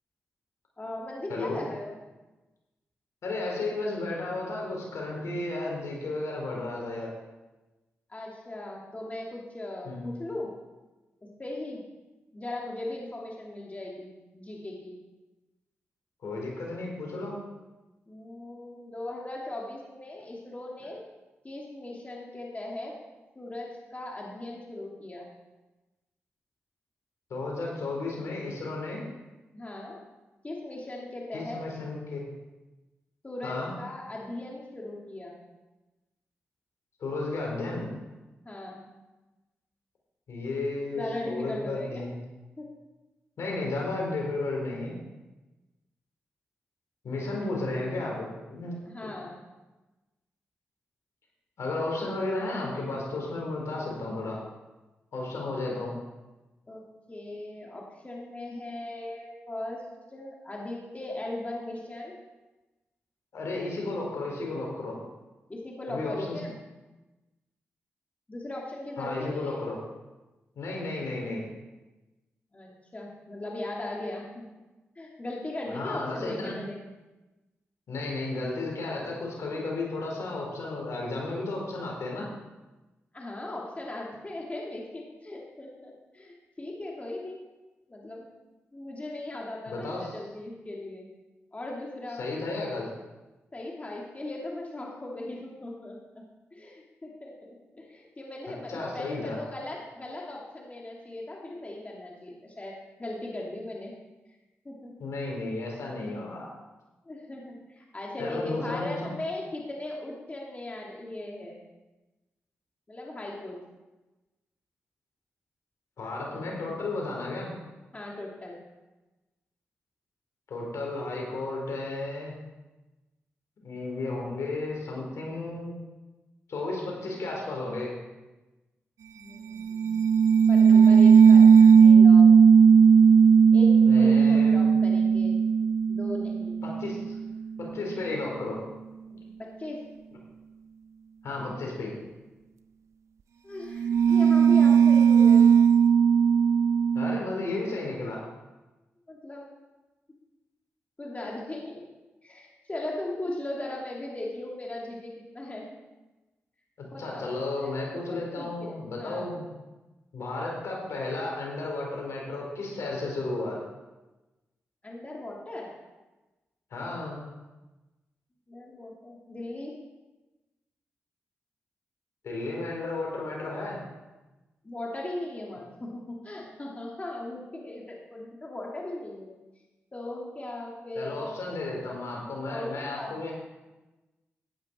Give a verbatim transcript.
अ, मंदिर क्या हेलो। कर रहे हो? अरे ऐसे ही बस बैठा हुआ था, कुछ करंट की यार जीके वगैरह पढ़ रहा था यार। अच्छा, तो मैं कुछ अ, हम्म। पूछ लूं उससे ही, जरा मुझे भी इंफॉर्मेशन मिल जाएगी जीके की। कोई दिक्कत नहीं, पूछ लो। दो हज़ार चौबीस में इसरो ने किस मिशन के तहत सूरज का अध्ययन शुरू किया? दो हज़ार चौबीस में इसरो ने हाँ, किस मिशन के किस तहत मिशन के। सूरज हाँ। का अध्ययन शुरू किया? सूरज के अध्ययन। हाँ। ये ज्यादा सूरज डिफिकल्ट हो का गया क्या? अध्ययन। नहीं नहीं, ज्यादा डिफिकल्ट नहीं है। मिशन पूछ रहे हैं क्या आप? हाँ। अगर ऑप्शन वगैरह है आपके पास तो उसमें मैं बता सकता हूँ थोड़ा, ऑप्शन हो जाए तो। ओके, ऑप्शन में है first Aditya L one mission. अरे इसी को लॉक करो, इसी को लॉक करो। इसी को लॉक अभी करूँ ऑप्शन। क्या? दूसरे ऑप्शन की हाँ जरूरत ही इसी को नहीं है? लॉक करो। नहीं नहीं नहीं नहीं। अच्छा, मतलब याद आ गया। गलती कर दी क्या हाँ ऑप्शन जैसे देके इतना। मैंने? नहीं नहीं, गलती से क्या रहता है, कुछ कभी कभी थोड़ा सा ऑप्शन एग्जाम में भी तो ऑप्शन आते हैं ना। हाँ, ऑप्शन आते हैं लेकिन ठीक है, कोई नहीं। मतलब मुझे नहीं याद आता ना बताओ। इतना जल्दी इसके लिए। और दूसरा। सही था या गलत? सही था, इसके लिए तो मैं शॉक हो गई हूँ कि मैंने अच्छा मतलब पहले सही मेरे था। को गलत गलत ऑप्शन देना चाहिए था, फिर सही करना चाहिए था शायद। गलती कर दी मैंने नहीं नहीं, ऐसा नहीं होगा। अच्छा चलो ठीक है, दूसरा भारत पूछो। में कितने उच्च न्यायालय है? मतलब हाई कोर्ट। भारत में टोटल बताना क्या? हाँ, टोटल। टोटल हाई कोर्ट है। ये होंगे समथिंग चौबीस पच्चीस के आसपास होंगे। पर नंबर एक करना है लॉक। एक को ही हम लॉक करेंगे, दो नहीं। पच्चीस। पच्चीस पे ही लॉक करो। पच्चीस। हाँ पच्चीस पे ही। यहाँ भी आप सही हो गए। अरे मतलब ये भी सही निकला। मतलब कुछ ज्यादा ही। चलो तुम पूछ लो जरा, मैं भी देख लूं मेरा जीके कितना है। अच्छा मतलब चलो मैं ऐसे पूछ तो लेता ठीक है। हूँ, बताओ। हाँ। भारत का पहला अंडर वाटर मेट्रो किस शहर से शुरू हुआ? Under water. हाँ। Under water Delhi. दिल्ली में अंडर वाटर मेट्रो है? वाटर ही नहीं है वहां तो हाँ, उसके अकॉर्डिंग तो वाटर ही नहीं है। तो क्या चलो फिर? ऑप्शन दे देता हूँ मैं आपको, मैं मैं ऑप्शन आपको भी।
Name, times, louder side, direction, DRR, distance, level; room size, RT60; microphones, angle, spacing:
voice 1, 0.8-2.0 8.1-10.5 11.4-11.8 12.3-15.0 18.1-21.0 21.4-22.9 23.3-25.3 29.5-30.0 30.4-31.6 33.2-35.4 38.4-38.8 40.9-42.0 42.6-42.7 48.9-49.4 56.7-56.8 57.1-59.8 60.1-62.2 65.5-66.5 68.3-69.6 72.5-74.3 75.0-76.8 83.1-87.4 87.9-88.3 88.7-91.1 91.5-92.2 93.5-96.2 96.5-103.9 104.6-104.9 107.1-111.6 112.9-113.6 117.9-118.6 129.2-130.0 130.5-132.3 133.5-135.4 135.9-136.6 139.4-139.8 143.4-145.5 149.1-149.4 151.0-151.8 152.2-155.7 156.9-157.7 158.1-159.4 164.8-165.7 168.5-169.7 174.6-179.3 179.9-181.4 182.5-183.2, left 1 dB, 30° left, -2 dB, 2.8 m, -38 dB
voice 2, 3.2-7.1 9.8-10.1 16.2-17.4 27.3-29.0 31.3-32.2 33.4-33.7 37.0-37.9 40.3-42.1 43.4-44.9 47.0-48.7 49.0-49.1 51.6-54.4 55.1-55.9 63.3-65.0 65.9-66.4 69.0-69.8 70.5-71.4 75.7-76.5 77.9-82.3 89.7-90.1 92.2-92.9 98.7-99.4 105.0-106.5 108.2-109.1 116.0-117.5 120.5-122.4 123.6-125.7 126.5-127.9 133.8-134.7 136.6-137.2 137.6-138.6 139.1-139.2 141.2-141.9 144.1-144.2 146.9-148.2 157.0-159.5 160.1-163.6 166.7-167.2 172.2-173.8 180.9-183.3, left 2 dB, 75° left, -1 dB, 4.4 m, -33 dB
sound 1, 129.6-137.2 143.7-147.2, right 6 dB, 80° right, 0.4 m, -17 dB
15.0 x 9.5 x 4.5 m, 1.1 s
cardioid pair, 50°, 5 cm